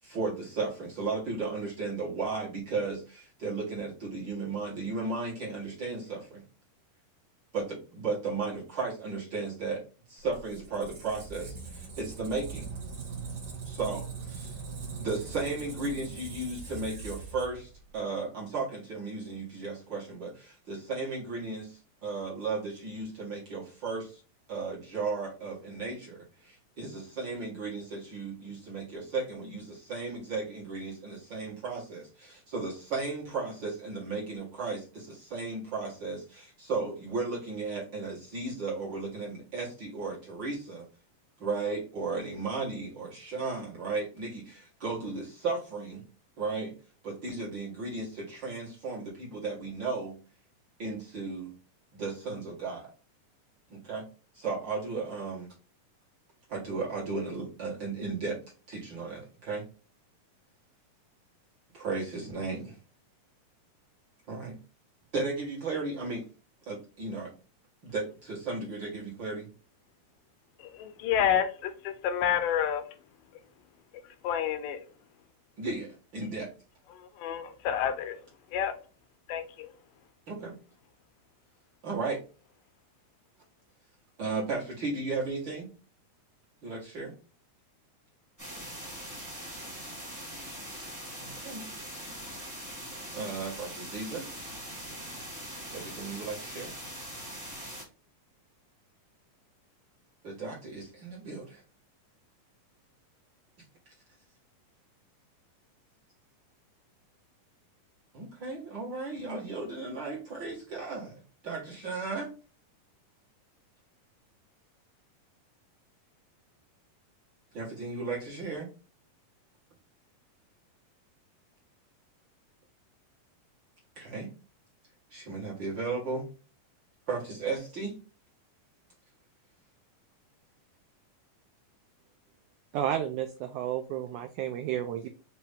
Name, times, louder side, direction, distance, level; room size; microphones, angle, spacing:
voice 1, 0.0-6.4 7.5-9.8 10.1-12.7 13.6-14.6 15.0-24.2 24.5-40.8 41.4-46.0 46.4-46.7 47.0-50.2 50.8-51.5 51.9-52.9 53.7-54.1 54.3-55.5 56.5-58.4 58.7-59.7 61.7-62.8 64.3-64.6 65.1-66.3 66.7-67.3 67.8-69.5 75.6-76.5 80.3-80.6 81.8-82.2 84.2-85.7 86.6-87.1 91.2-91.7 93.1-94.3 95.7-96.7 100.2-101.6 108.1-112.3 117.5-118.7 123.9-124.3 125.1-126.3 127.1-128.0, right 3 dB, 45° right, 1.6 m, -35 dB
Squeak, 10.2-17.9, right 4 dB, 65° right, 1.1 m, -41 dB
voice 2, 70.6-72.8 74.2-74.8 77.2-78.2 78.5-78.7 79.3-79.7, left 9 dB, 85° left, 2.2 m, -29 dB
sound 1, 88.4-97.8, equal, 10° right, 1.0 m, -42 dB
voice 3, 132.7-135.1, right 11 dB, 85° right, 1.7 m, -32 dB
5.3 x 2.9 x 3.4 m
omnidirectional pair, 3.9 m